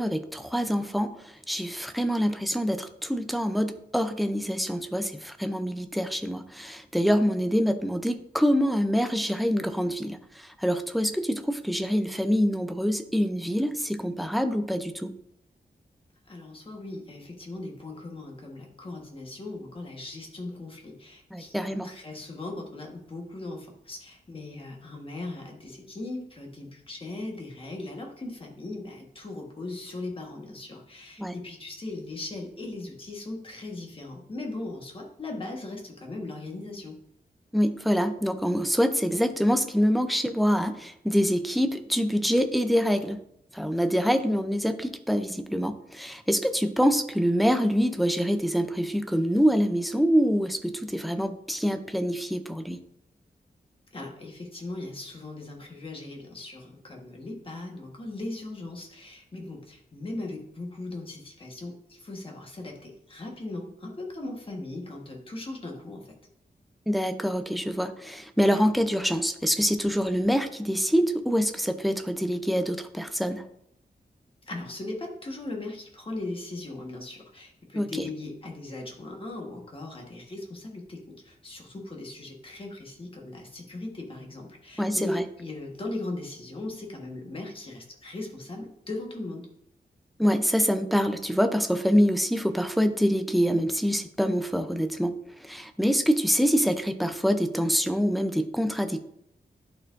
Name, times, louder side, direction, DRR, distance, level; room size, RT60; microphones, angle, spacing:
voice 1, 0.0-15.1 21.3-21.9 31.2-31.3 37.5-43.2 43.5-52.8 66.9-73.4 77.8-78.1 84.8-85.2 90.2-95.1 95.4-99.0, equal, ahead, 9 dB, 0.4 m, -25 dB
voice 2, 16.3-37.0 53.9-66.1 74.5-89.5, left 2 dB, 30° left, 0 dB, 1.3 m, -38 dB
11.0 x 4.4 x 2.5 m, 0.74 s
wide cardioid pair, 155°, 17 cm